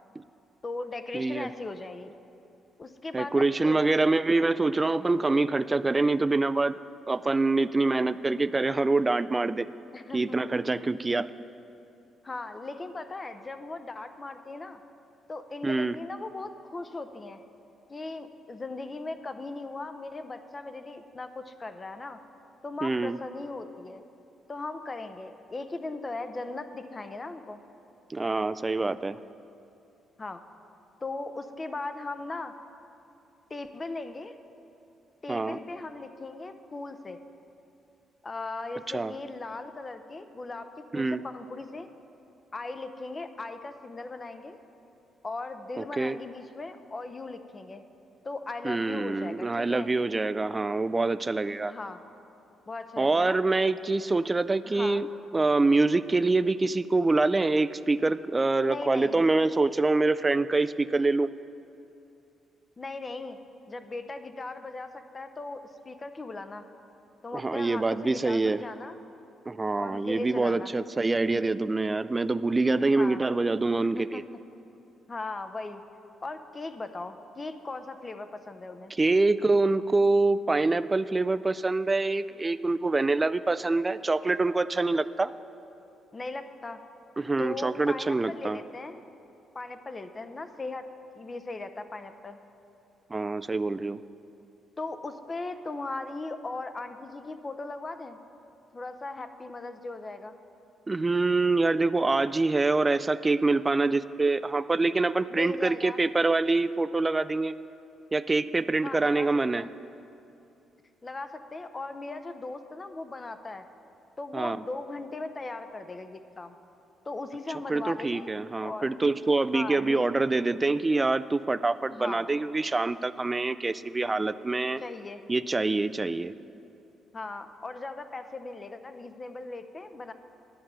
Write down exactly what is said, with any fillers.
तो सही डेकोरेशन है। ऐसी हो जाएगी। उसके बाद ना डेकोरेशन फूल वगैरह में भी मैं सोच रहा हूँ अपन कम ही खर्चा करें, नहीं तो बिना बात अपन इतनी मेहनत करके करें और वो डांट मार दे कि इतना खर्चा क्यों किया। हाँ, लेकिन पता है जब वो डांट मारती है ना, तो इनडायरेक्टली ना हम्म। वो बहुत खुश होती हैं कि जिंदगी में कभी नहीं हुआ, मेरे बच्चा मेरे लिए इतना कुछ कर रहा है ना, तो माँ हम्म। प्रसन्न ही होती है। तो हम करेंगे, एक ही दिन तो है, जन्नत दिखाएंगे ना हमको। हाँ सही बात है। हाँ, तो उसके बाद हम ना टेबल लेंगे। टेबल हाँ। पे हम लिखेंगे फूल से, आ, जैसे अच्छा। कि लाल कलर के गुलाब के फूल से हम्म। पंखुड़ी से आई लिखेंगे, आई का सिंबल बनाएंगे और दिल ओके। बनाएंगे बीच में और यू लिखेंगे। तो आई लव यू हो जाएगा, हम्म, आई ठीक है। लव यू हो जाएगा, हाँ वो बहुत अच्छा लगेगा। हाँ, बहुत अच्छा लगेगा। और मैं एक चीज सोच रहा था कि हाँ, म्यूजिक के लिए भी किसी को बुला लें, एक स्पीकर नहीं रखवा लेता हूँ मैं मैं नहीं सोच रहा हूँ मेरे फ्रेंड का ही स्पीकर ले लूँ। नहीं नहीं, जब बेटा गिटार बजा सकता है तो स्पीकर क्यों बुलाना। तुम हाँ अपने ये बात हाथों से भी गिटार सही है। बजाना और हाँ ये भी लेके बहुत जाना। अच्छा सही आइडिया दिया तुमने यार, मैं तो भूल ही गया था कि मैं गिटार हाँ। बजा दूंगा उनके लिए। हाँ वही। और केक बताओ, केक कौन सा फ्लेवर पसंद है उन्हें। केक उनको पाइनएप्पल फ्लेवर पसंद है, एक एक उनको वेनिला भी पसंद है, चॉकलेट उनको अच्छा नहीं लगता। नहीं लगता। तो हम्म, चॉकलेट अच्छा नहीं पाइनएप्पल ले लगता। लेते हैं। पाइनएप्पल ले लेते हैं ना, सेहत के लिए सही रहता है पाइनएप्पल। हाँ सही बोल रही हो। तो उस पे तुम्हारी और आंटी जी की फोटो लगवा दें, थोड़ा सा हैप्पी मदर्स डे हो जाएगा। हम्म यार देखो आज ही है और ऐसा केक मिल पाना जिसपे, हाँ पर लेकिन अपन मिल प्रिंट करके जाएगा। पेपर वाली फोटो लगा देंगे, या केक पे प्रिंट हाँ, कराने लगा का मन सकते है। हैं। लगा सकते हैं, और मेरा जो दोस्त है ना वो बनाता है, तो वो हाँ। दो घंटे में तैयार कर देगा ये काम। तो उसी से अच्छा हम फिर तो बनवा लेंगे। ठीक है, हाँ और फिर तो उसको अभी के अभी हाँ। ऑर्डर दे देते हैं कि यार तू फटाफट बना दे, हाँ, क्योंकि शाम तक हमें कैसी भी हालत में चाहिए। ये चाहिए चाहिए। हाँ, और ज्यादा पैसे भी नहीं लेगा, रीजनेबल रेट पे बना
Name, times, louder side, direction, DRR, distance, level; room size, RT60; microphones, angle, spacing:
voice 1, 0.6-2.1 2.8-3.8 9.9-10.4 10.7-10.9 12.2-14.8 15.3-17.4 17.9-22.2 22.6-24.0 24.5-27.6 30.2-30.4 31.0-32.5 33.5-34.3 35.2-37.2 38.2-41.9 42.5-44.6 45.2-47.8 48.2-49.9 51.6-52.0 52.7-53.4 54.6-55.0 58.6-59.2 62.8-63.4 63.7-66.7 67.2-69.0 69.8-70.7 72.7-73.2 74.0-74.2 75.1-75.8 76.2-78.9 86.1-86.8 87.4-89.0 89.5-90.9 91.1-92.4 94.8-98.2 98.7-100.4 105.3-106.0 108.8-109.3 109.6-109.7 111.0-113.7 114.2-116.6 117.0-118.9 119.5-120.1 121.9-122.3 124.8-125.2 127.1-130.1, left 3 dB, 30° left, 9 dB, 0.6 m, -38 dB
voice 2, 1.1-1.5 3.1-6.8 7.1-9.7 10.1-11.3 15.6-16.0 22.8-23.2 28.1-29.2 35.3-35.6 38.9-39.1 40.9-41.2 45.8-46.2 48.6-51.7 53.0-55.1 55.3-61.3 67.3-68.6 69.5-74.2 78.9-85.3 87.2-88.6 93.1-94.0 100.9-107.5 108.1-109.7 114.3-114.6 117.7-124.8 125.3-126.3, right 3 dB, 25° right, 14 dB, 0.3 m, -25 dB
11.5 x 5.4 x 7.6 m, 2.7 s
cardioid pair, 80°, 0 cm